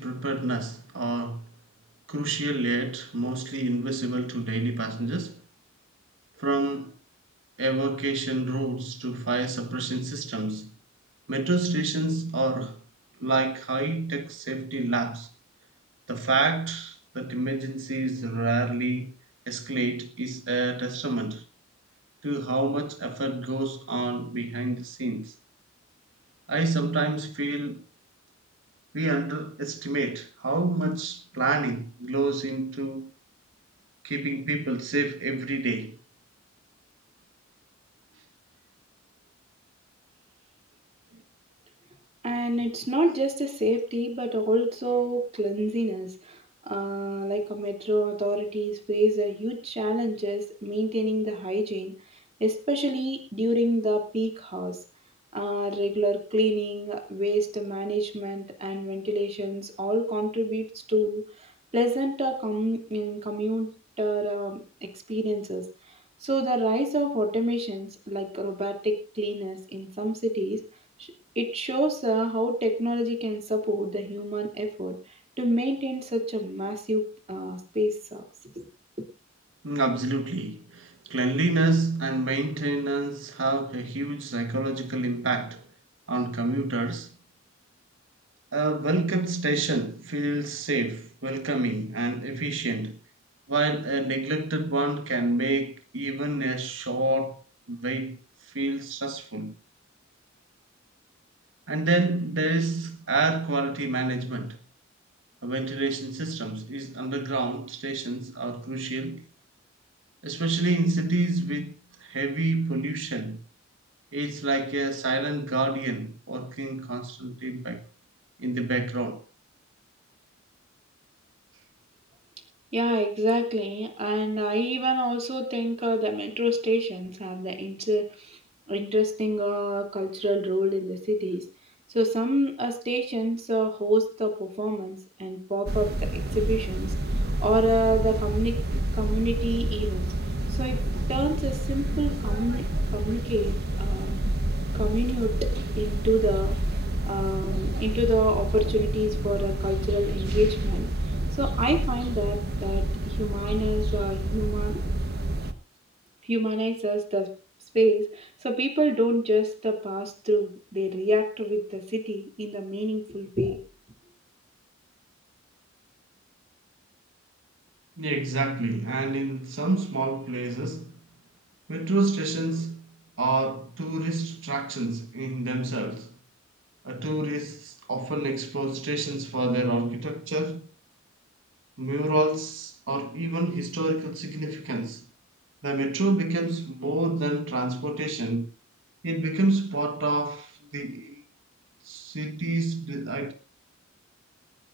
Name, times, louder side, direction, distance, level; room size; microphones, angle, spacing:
voice 1, 0.0-1.5 2.1-5.4 6.4-6.9 7.6-10.7 11.3-12.8 13.2-15.3 16.1-19.1 19.5-21.4 22.2-25.3 26.5-27.8 28.9-33.1 34.0-36.0 79.6-85.6 86.1-87.1 88.5-93.0 93.5-97.4 97.7-99.5 101.7-104.6 105.4-109.2 110.2-113.4 114.1-117.9 118.4-119.2 168.0-171.0 171.7-176.1 176.8-180.7 181.8-185.0 185.6-188.5 189.0-191.2 191.8-193.3, right 2 dB, 80° right, 1.5 m, -28 dB
voice 2, 42.2-51.9 52.4-54.8 55.3-63.7 64.0-65.7 66.2-70.6 71.0-71.1 71.4-75.0 75.4-78.2 78.6-78.7 122.7-128.4 128.7-131.4 131.9-138.6 138.9-140.1 140.5-140.8 141.1-142.7 142.9-144.2 144.7-154.8 156.2-157.3 157.7-163.6, equal, 35° right, 2.9 m, -27 dB
sound 1, 135.7-155.5, right 1 dB, 55° right, 1.2 m, -28 dB
29.0 x 10.5 x 2.6 m
head